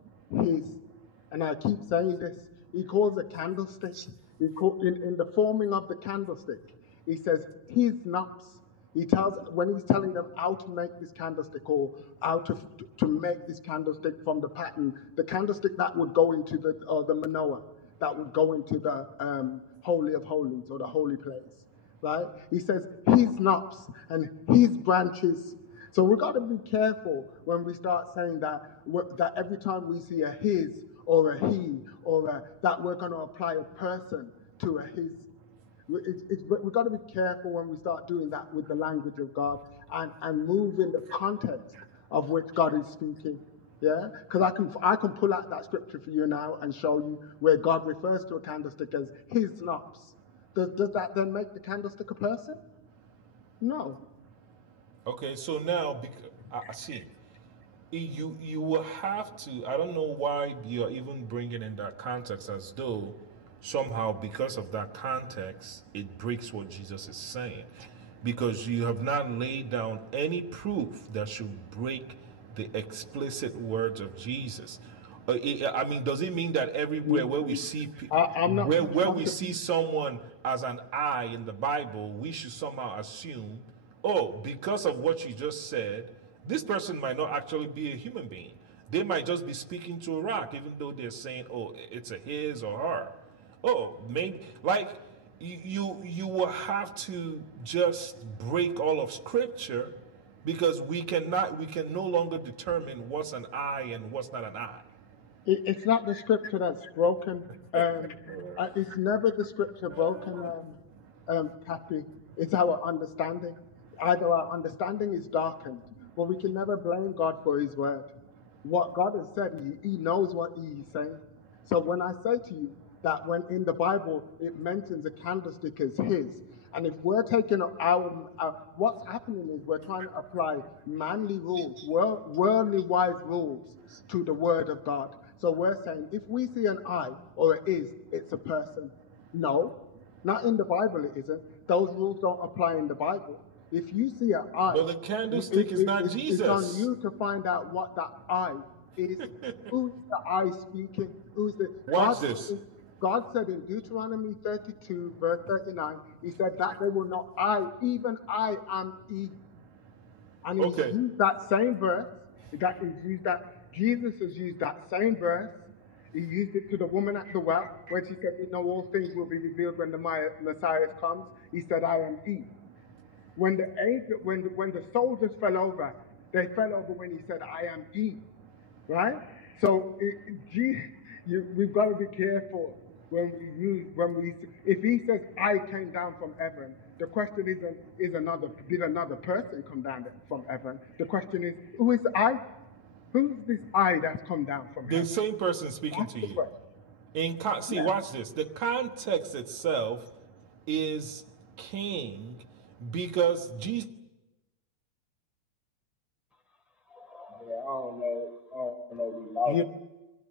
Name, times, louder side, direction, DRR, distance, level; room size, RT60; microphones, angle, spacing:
voice 1, 0.3-0.6 1.3-2.3 2.7-3.9 4.4-6.6 7.1-7.4 7.7-8.3 8.9-10.9 11.2-11.9 12.2-12.6 13.0-14.9 15.3-17.6 18.0-21.4 22.0-25.4 25.8-28.6 28.9-30.7 31.1-34.3 34.6-35.1 35.9-39.6 39.9-41.6 42.1-43.4 43.8-45.8 46.1-49.8 50.6-51.9 52.2-52.6 53.6-54.0 56.6-56.7 77.0-77.2 78.1-78.7 79.0-79.1 105.5-107.4 107.7-108.1 108.6-110.8 111.3-112.0 112.4-113.6 114.0-115.8 116.2-118.0 118.6-121.2 121.7-122.7 123.0-126.3 126.7-133.6 134.1-135.1 135.4-138.9 139.3-139.7 140.2-141.4 141.7-143.4 143.7-144.8 145.3-148.6 149.0-149.2 149.7-151.7 152.0-152.1 152.5-152.6 153.0-154.6 154.9-159.3 160.4-162.1 162.5-163.4 163.7-165.5 166.1-171.2 171.5-172.4 173.4-175.9 176.3-178.2 178.9-179.2 179.6-182.7 183.1-184.3 184.6-186.7 187.0-190.8 191.1-192.4 193.1-195.0 195.9-196.1 196.4-196.5 197.7-197.9 209.5-209.6, left 8 dB, 65° left, 6 dB, 1.6 m, -28 dB
voice 2, 55.1-57.0 57.9-63.1 63.6-67.6 68.2-72.0 72.6-74.8 75.3-78.1 78.5-80.2 80.4-83.6 84.0-86.0 86.5-88.5 88.9-93.1 93.6-94.4 94.6-94.9 95.4-99.9 100.4-104.8 107.7-108.6 109.9-110.5 131.5-131.9 144.7-146.8 147.1-147.2 149.4-149.5 151.9-152.5 160.6-160.9 167.3-167.4 194.8-196.4 197.1-200.0 200.7-201.2 201.6-202.4 202.8-203.8, right 7 dB, 60° right, 6 dB, 2.5 m, -31 dB
voice 3, 206.9-209.5, left 3 dB, ahead, 4 dB, 3.3 m, -33 dB
28.5 x 24.0 x 6.5 m, 1.0 s
omnidirectional pair, 3.9 m